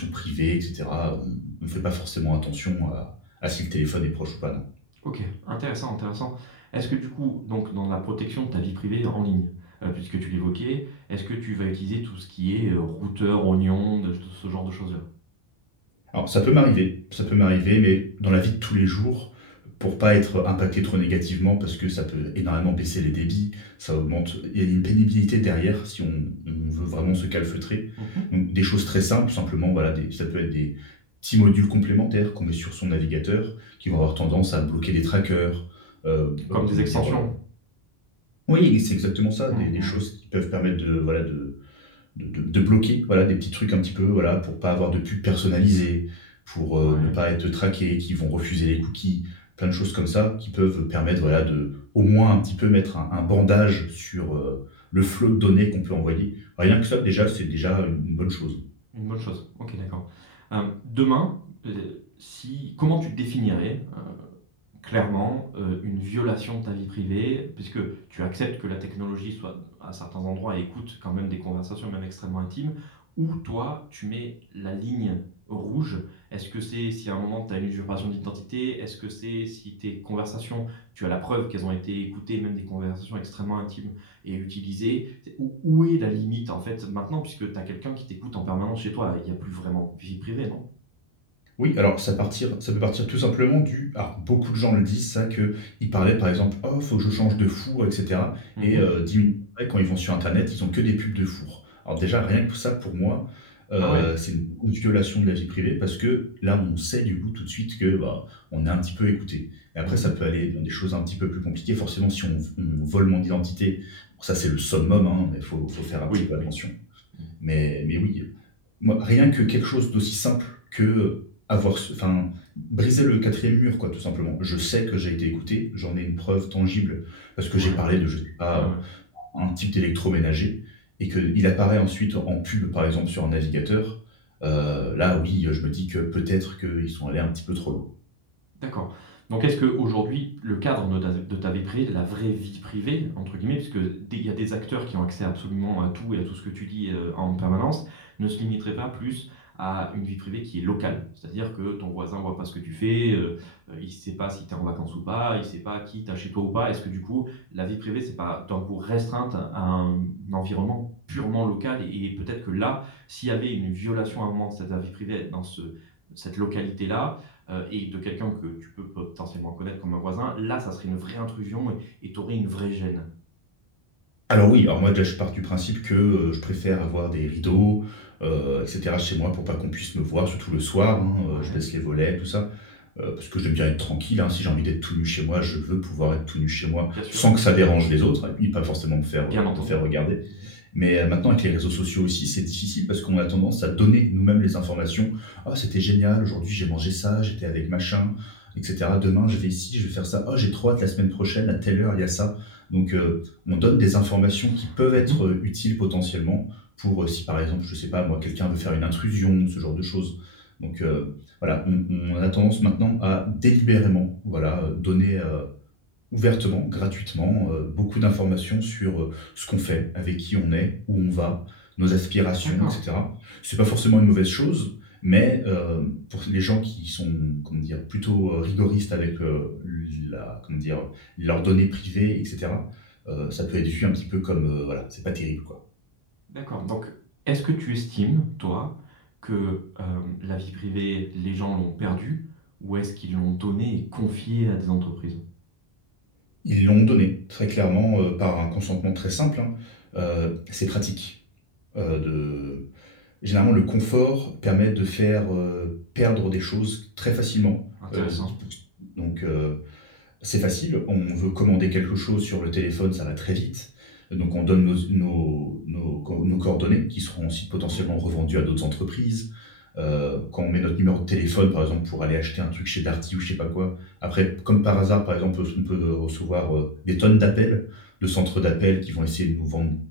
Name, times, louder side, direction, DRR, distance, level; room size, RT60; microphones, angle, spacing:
voice 1, 0.0-3.0 3.4-4.6 16.1-19.5 19.8-30.9 31.2-37.2 38.5-41.9 42.2-51.7 51.9-54.6 54.9-56.3 56.6-58.6 91.6-99.3 99.6-101.6 101.8-109.4 109.7-116.6 117.4-118.2 118.8-121.1 121.5-122.2 122.7-129.0 129.3-130.5 131.1-133.9 134.4-137.8 174.3-203.1 203.5-206.4 206.8-211.1 211.4-215.5 216.1-224.7 225.0-232.6 233.0-234.8 235.1-235.3 246.4-251.1 251.7-252.9 253.2-255.7 256.0-257.6 257.9-258.2 259.0-259.9 260.2-273.7 274.0-279.7, left 1 dB, 35° left, 0 dB, 0.7 m, -23 dB
voice 2, 5.0-15.0 28.0-28.2 36.4-37.3 39.5-40.0 46.8-47.2 58.9-61.3 61.6-64.2 64.8-75.2 75.5-90.6 98.6-98.8 103.8-104.1 109.8-110.1 115.7-116.5 117.2-117.3 127.6-127.8 128.5-128.8 138.6-160.8 161.1-165.7 166.2-173.1 181.3-181.6 186.9-187.2 189.2-189.8 205.1-205.2 222.4-222.8 236.3-236.9 237.3-242.2 242.6-245.2 257.8-258.4 267.7-268.0, right 3 dB, 35° right, 0 dB, 0.3 m, -28 dB
2.8 x 2.3 x 3.3 m, 0.41 s
omnidirectional pair, 1.1 m